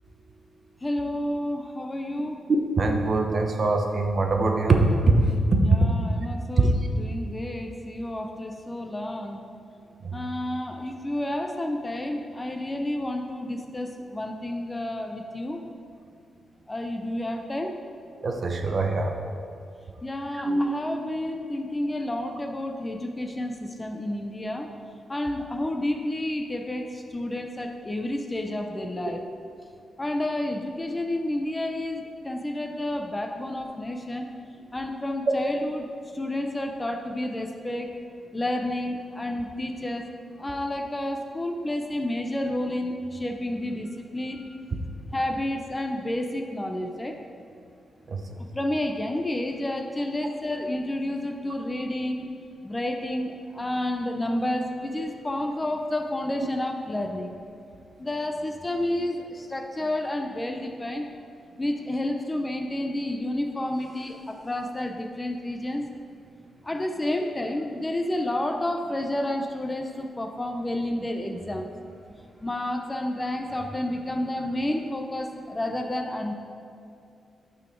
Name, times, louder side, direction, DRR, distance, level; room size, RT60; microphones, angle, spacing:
voice 1, 0.8-2.4 5.6-9.4 10.1-15.6 16.7-17.7 20.0-24.7 25.1-29.2 30.0-34.3 34.7-35.9 36.1-37.9 38.3-40.1 40.4-44.4 45.1-47.1 48.5-52.2 52.6-57.3 58.0-61.1 61.6-65.8 66.6-71.8 72.4-76.3, left 1 dB, 15° left, 4 dB, 0.4 m, -30 dB
voice 2, 2.5-5.2 5.5-5.9 6.6-6.7 10.0-10.2 18.2-19.2 20.3-20.6 48.1-48.4 52.2-52.3 54.8-55.1, right 2 dB, 40° right, 3 dB, 0.7 m, -23 dB
8.7 x 4.2 x 4.4 m, 2.5 s
wide cardioid pair, 135°, 0 cm